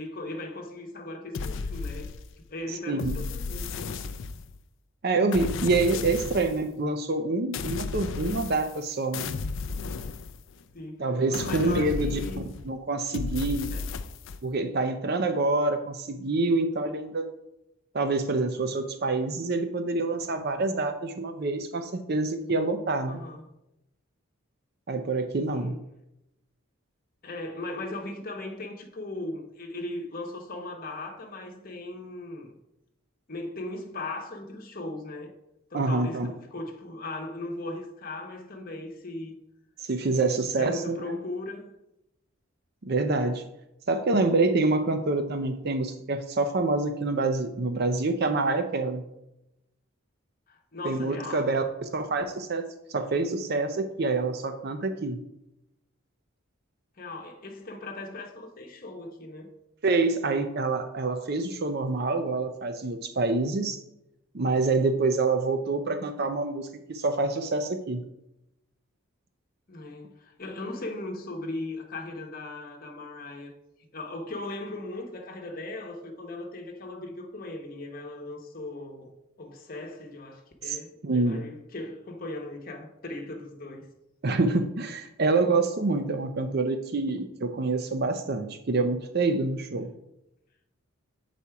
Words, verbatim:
Ele vai conseguir isso agora que esse filme, né? É, Sim. É, eu vi. E é, é estranho, né? Lançou um, uma data só. Sim. Talvez com medo de não conseguir, porque ele tá entrando agora, conseguiu, então ele ainda, talvez, por exemplo, se fosse outros países, ele poderia lançar várias datas de uma vez, com a certeza que ia lotar, né? Aí por aqui não. É, mas, mas eu vi que também tem, tipo, ele, ele lançou só uma data, mas tem, tem um espaço entre os shows, né? Então Aham, talvez então, ficou, tipo, ah, não não vou arriscar, mas também se, se fizer se a música sucesso, procura. verdade. Sabe o que eu lembrei? Tem uma cantora também que tem música que é só famosa aqui no Brasil, no Brasil, que é a Mariah Carey. Tem Nossa, música real. dela que só faz sucesso, só fez sucesso aqui, aí ela só canta aqui. Real. Esse tempo pra trás parece que ela fez show aqui, né? Fez, aí ela, ela fez o show normal, igual ela faz em outros países, mas aí depois ela voltou pra cantar uma música que só faz sucesso aqui. É. Eu, eu não sei muito sobre a carreira da, da Mariah. Eu- O que eu lembro muito da carreira dela foi quando ela teve aquela briga com o Eminem. Aí ela lançou Obsessed, eu acho que é. Aí Sim. vai que acompanhando meio que a treta dos dois. Ela eu gosto muito, é uma cantora que, que eu conheço bastante. Queria muito ter ido no show.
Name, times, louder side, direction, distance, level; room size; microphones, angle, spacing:
voice 1, 0.0-2.1 2.4-4.0 10.7-12.6 13.7-13.9 23.1-23.5 25.5-25.8 27.2-32.6 33.3-35.3 35.7-39.3 40.5-41.7 50.5-51.5 57.0-59.5 69.7-73.5 73.9-83.9, left 2 dB, 40° left, 1.0 m, -38 dB
sound 1, 1.3-2.5 3.0-4.6 5.3-6.6 7.5-8.8 9.1-10.7 11.3-12.7 13.1-14.4, left 4 dB, 60° left, 0.4 m, -34 dB
voice 2, 2.9-3.2 5.0-9.3 11.0-12.2 12.6-13.7 14.4-17.3 17.9-23.2 24.9-25.8 35.7-36.3 39.8-41.2 42.9-43.4 43.9-49.0 50.8-52.6 52.9-55.2 59.8-63.8 64.3-68.0 80.6-80.8 81.0-81.4 84.2-89.9, right 3 dB, 45° right, 0.5 m, -26 dB
7.1 x 4.2 x 4.7 m
head